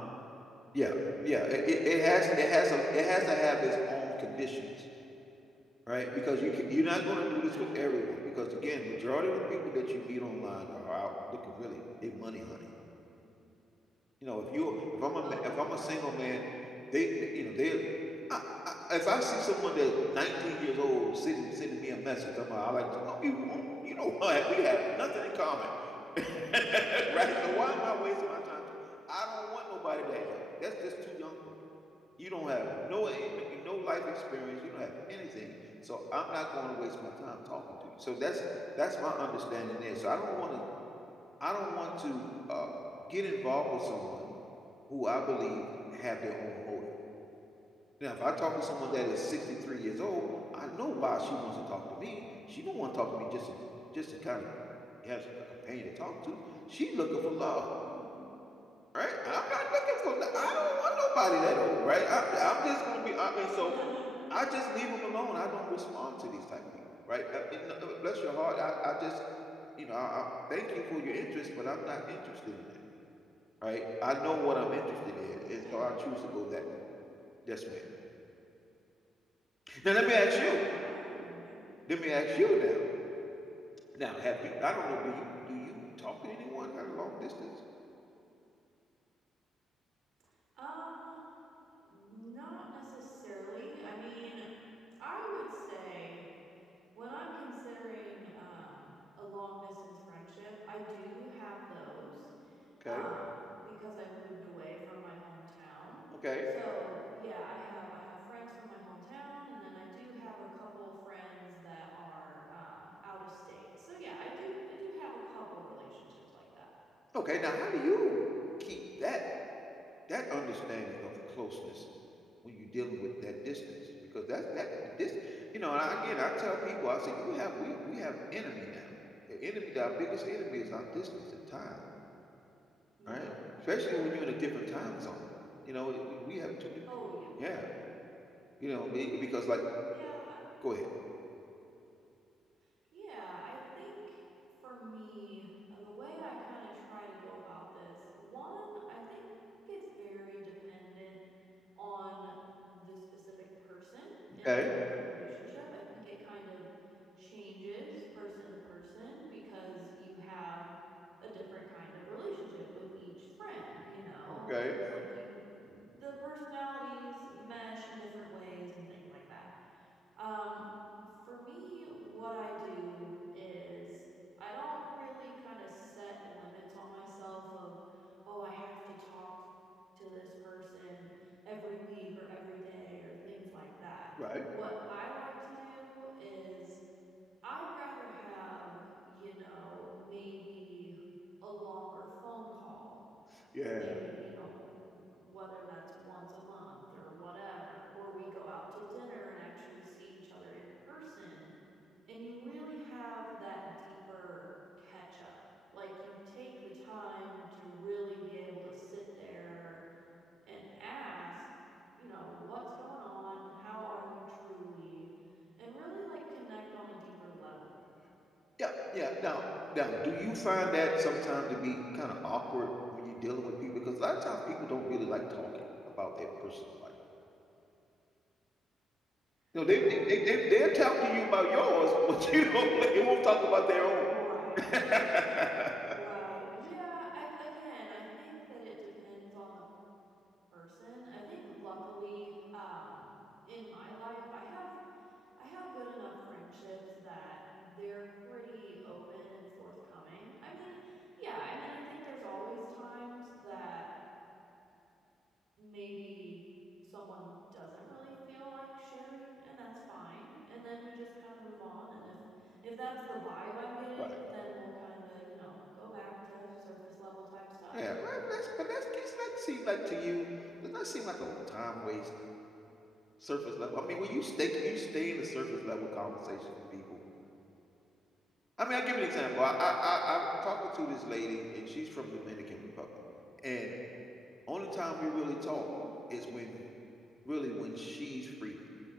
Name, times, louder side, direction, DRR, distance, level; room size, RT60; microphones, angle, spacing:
voice 1, 1.2-4.6 5.9-12.6 14.2-16.4 16.9-17.8 18.3-25.7 26.2-28.6 29.1-31.4 32.2-34.0 34.3-35.5 35.8-37.6 38.0-38.4 38.8-40.6 41.4-42.7 43.1-44.2 44.9-45.6 45.9-46.9 48.0-50.2 50.5-52.2 52.5-53.6 53.9-54.5 55.0-55.2 55.7-56.4 56.7-57.7 58.9-63.7 64.3-66.6 67.1-69.2 69.8-70.2 70.5-72.6 73.6-76.8 77.5-77.8 79.7-80.6 81.9-82.8 83.9-87.5 102.8-103.0 106.2-106.5 117.1-118.2 118.6-119.2 120.1-121.8 122.4-123.6 124.1-124.7 125.0-128.9 129.3-131.8 133.1-133.3 133.7-135.2 135.7-136.8 137.4-137.6 138.6-139.7 140.6-140.9 154.4-154.7 164.3-164.8 184.2-184.4 193.5-194.0 218.6-219.4 219.7-225.6 226.0-226.9 229.5-234.1 234.6-235.9 264.0-264.1 267.7-270.3 270.7-272.1 273.2-276.4 276.7-277.0 278.6-282.9 283.4-283.7 284.5-285.6 286.1-286.6 287.2-288.7, equal, 10° left, 0 dB, 3.3 m, -34 dB
voice 2, 6.4-7.0 7.3-7.7 15.2-16.3 27.1-27.8 28.4-28.5 48.8-49.1 57.8-58.2 60.3-60.6 63.6-64.1 75.3-76.0 80.2-81.6 82.3-82.6 90.5-91.2 91.7-94.5 95.0-96.3 96.9-106.0 106.5-116.7 133.0-133.3 133.8-134.1 136.9-137.3 139.9-140.4 142.9-144.2 144.6-149.3 149.7-151.2 151.8-152.3 152.6-156.7 157.2-160.8 161.2-164.6 164.9-169.4 169.7-169.9 170.2-170.6 171.2-174.0 174.4-179.3 180.0-184.1 184.4-186.8 187.4-191.0 191.4-193.0 193.7-194.5 195.0-201.5 202.1-204.5 204.8-205.4 205.7-209.8 210.5-211.4 212.0-215.1 215.6-217.7 229.8-230.3 234.0-234.6 235.9-239.6 240.5-243.1 243.4-244.7 245.4-253.9 255.6-256.4 256.8-267.8 285.6-286.0, right 2 dB, 55° right, -3 dB, 6.4 m, -47 dB
28.0 x 17.5 x 6.8 m, 2.9 s
figure-of-eight pair, 40°, 0 cm